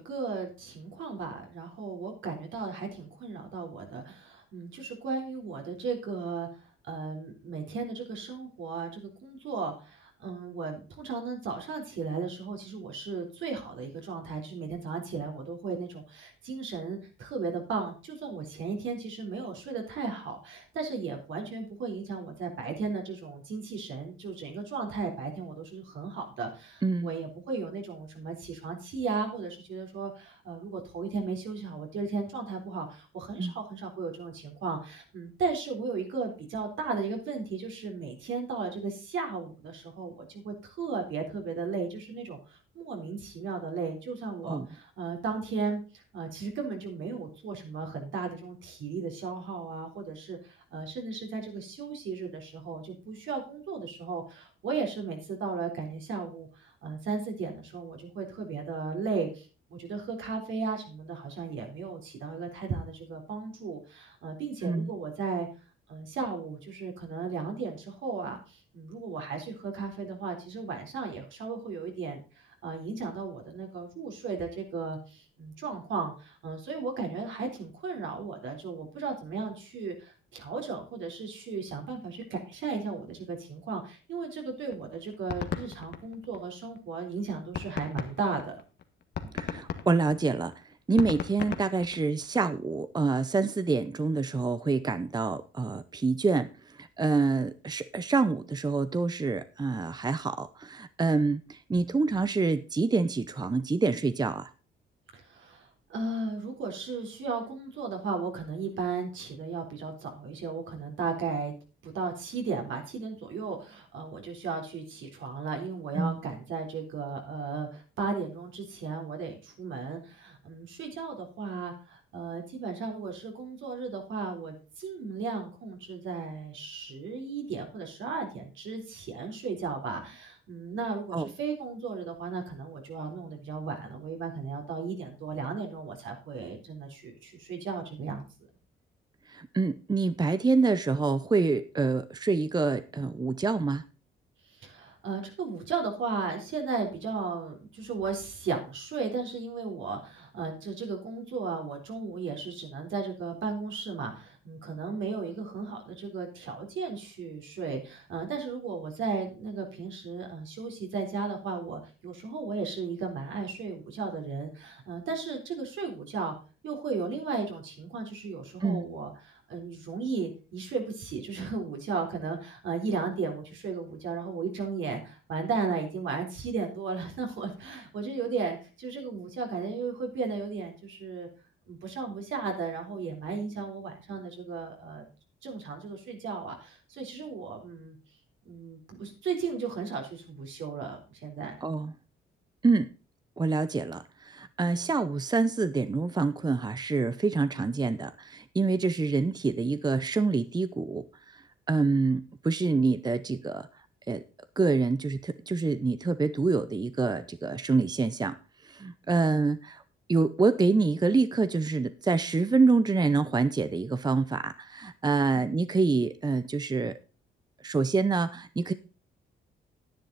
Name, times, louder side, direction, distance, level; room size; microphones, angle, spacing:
voice 1, 0.0-6.5 6.8-65.5 65.9-88.6 105.1-111.5 111.8-138.3 144.5-166.3 166.6-181.3 181.7-185.0 185.4-188.0 188.4-191.6, right 5 dB, 75° right, 3.9 m, -35 dB
sound 1, 84.7-86.8 87.2-87.3 87.5-92.4, left 7 dB, 60° left, 1.6 m, -36 dB
voice 2, 89.3-90.5 90.9-96.5 96.8-104.5 115.9-116.2 131.1-131.3 139.3-143.8 168.6-168.8 191.6-191.9 192.6-192.9 193.4-201.0 201.3-201.4 201.7-203.7 204.1-204.2 204.6-208.4 208.6-209.8 210.1-216.9 217.6-218.7, right 4 dB, 20° right, 0.7 m, -27 dB
10.5 x 10.5 x 4.1 m
cardioid pair, 90°, 20 cm